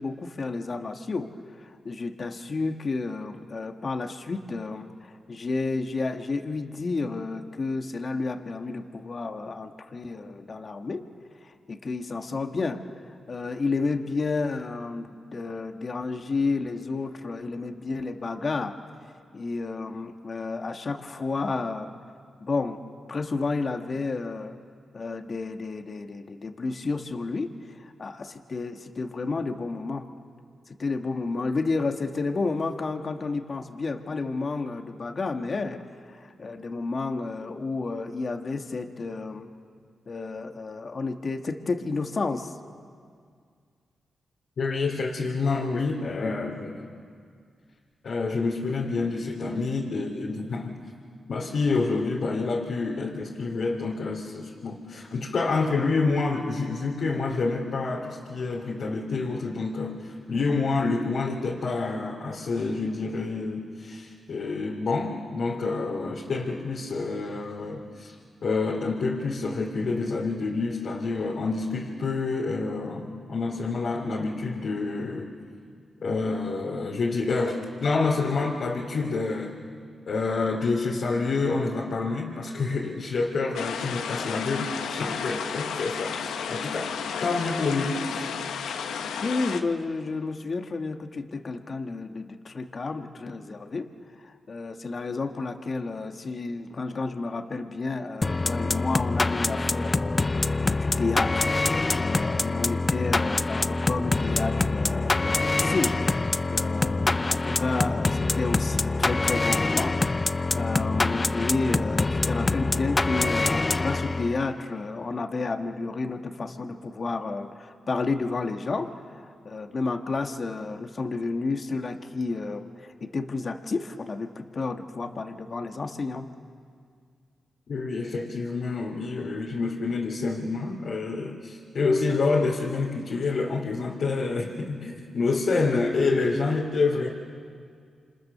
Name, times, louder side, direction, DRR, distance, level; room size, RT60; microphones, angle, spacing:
voice 1, 0.0-11.0 11.4-12.8 13.3-18.8 19.3-21.9 22.4-22.8 23.1-24.6 24.9-30.1 30.7-39.5 40.1-42.6 89.2-93.9 94.2-126.3, left 3 dB, 50° left, 5 dB, 1.7 m, -31 dB
voice 2, 44.6-46.9 48.0-50.8 51.3-68.1 68.4-75.3 76.0-79.5 80.1-86.9 87.2-88.3 127.7-137.1, left 3 dB, 70° left, -3 dB, 3.1 m, -28 dB
sound 1, 83.5-89.6, left 7 dB, 85° left, 1.2 m, -32 dB
sound 2, 98.2-114.5, left 3 dB, 35° left, 0.6 m, -25 dB
28.5 x 26.0 x 6.9 m, 2.1 s
supercardioid pair, 50°, 0 cm